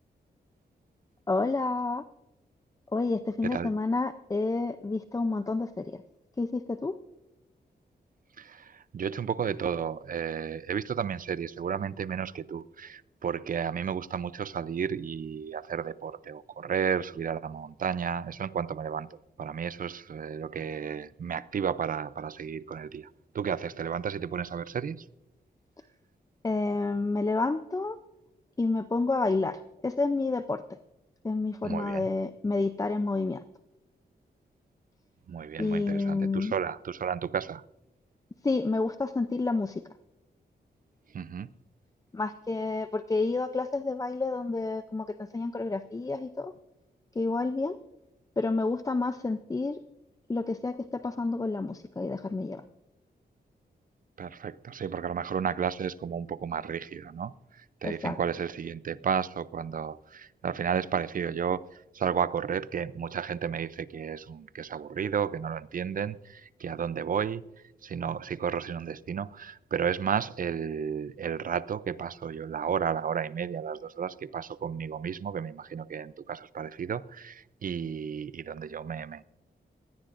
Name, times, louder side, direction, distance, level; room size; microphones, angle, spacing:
voice 1, 1.3-2.0 2.9-6.0 6.4-7.0 26.4-28.0 28.6-30.6 31.2-33.4 35.6-36.5 38.4-39.8 42.1-46.5 47.2-47.8 48.4-49.8 50.3-52.6 57.8-58.2, left 3 dB, 20° left, 0.5 m, -29 dB
voice 2, 8.4-23.1 23.3-25.0 31.6-32.1 35.3-37.6 41.1-41.5 54.2-67.4 67.8-79.2, right 7 dB, 55° right, 0.5 m, -33 dB
21.5 x 16.5 x 2.6 m
wide cardioid pair, 105°, 18 cm